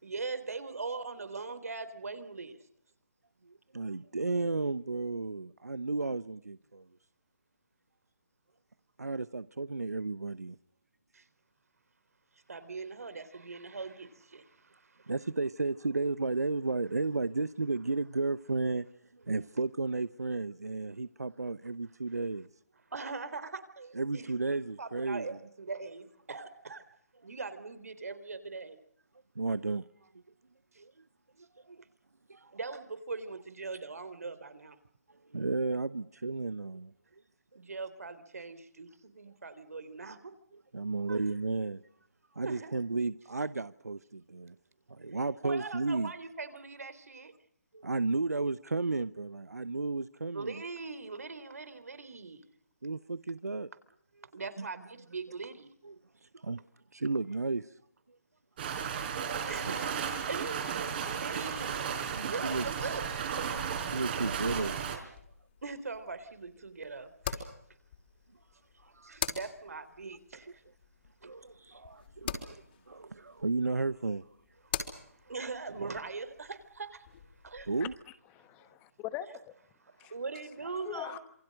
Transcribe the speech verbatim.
Yes, they was all on the long ass waiting list. Like, damn, bro. I knew I was gonna get pros. I gotta stop talking to everybody. Stop being the hoe. That's what being the hoe gets shit. That's what they said too. They was like, they was like, they was like, this nigga get a girlfriend and fuck on their friends, and he pop out every two days. Every two days is crazy. Out every two days. You got a new bitch every other day. No, I don't. That was before you went to jail, though. I don't know about now. Yeah, I be chilling though. Jail probably changed you. You probably loyal now. I'm a loyal man. I just can't believe I got posted though. Like, why post well, I don't me? know why you can't believe that shit. I knew that was coming, bro. Like, I knew it was coming. Liddy, Liddy, Liddy, Liddy. Who the fuck is that? That's my bitch, Big Liddy. Oh, she look nice. Talking about she look too ghetto. That's my bitch. Where you know her from? Mariah. Who? What up? What do you do?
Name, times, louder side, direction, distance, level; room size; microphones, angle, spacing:
voice 1, 0.0-2.6 11.1-11.2 12.5-15.1 22.9-26.8 27.2-28.8 32.5-34.8 37.6-40.3 41.1-41.2 42.5-42.7 45.4-47.3 50.3-52.4 54.3-55.7 59.5-61.8 62.2-63.0 65.6-67.5 69.0-70.6 75.1-77.0 77.4-77.7 80.0-81.2, right 4 dB, 70° right, 3.8 m, -41 dB
voice 2, 3.4-6.9 9.0-10.6 15.1-18.9 19.1-22.5 23.9-25.4 29.3-30.1 30.8-30.9 31.7-31.8 32.3-32.6 35.3-36.9 40.7-41.8 42.3-44.6 44.9-46.1 47.7-50.6 52.8-53.7 54.6-54.7 55.8-56.0 56.3-56.6 56.9-57.7 62.1-62.7 63.9-64.8 68.8-69.3 71.2-74.2 77.7-77.9, right 3 dB, 90° right, 0.9 m, -33 dB
sound 1, 58.6-65.0, right 7 dB, 40° right, 4.5 m, -34 dB
sound 2, 65.1-78.0, left 7 dB, 40° left, 4.9 m, -44 dB
voice 3, 78.3-79.4 80.0-80.1 80.8-81.2, left 13 dB, 20° left, 1.4 m, -41 dB
27.5 x 24.0 x 6.5 m
figure-of-eight pair, 150°, 8 cm